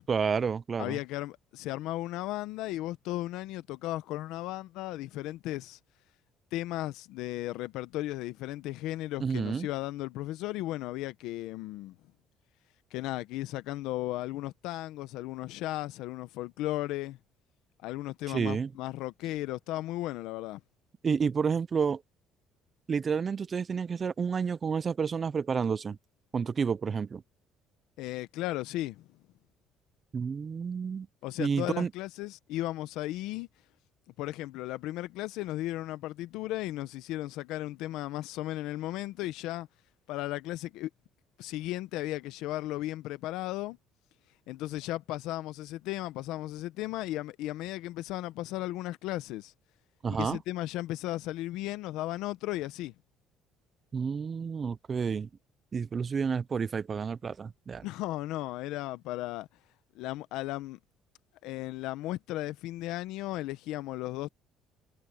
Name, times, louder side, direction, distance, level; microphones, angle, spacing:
voice 1, 0.1-1.0 9.2-9.7 18.3-18.7 21.0-22.0 22.9-26.0 26.3-27.2 30.1-31.1 31.4-31.9 50.0-50.4 53.9-55.3 55.7-57.9, right 6 dB, 30° right, 0.3 m, -30 dB
voice 2, 0.8-5.8 6.5-12.0 12.9-17.2 17.8-20.6 28.0-29.1 31.2-33.5 34.2-39.7 40.1-40.9 41.4-43.8 44.5-49.5 50.2-52.9 57.8-59.5 59.9-60.8 61.4-64.3, left 16 dB, 85° left, 0.9 m, -35 dB
cardioid pair, 150°, 0 cm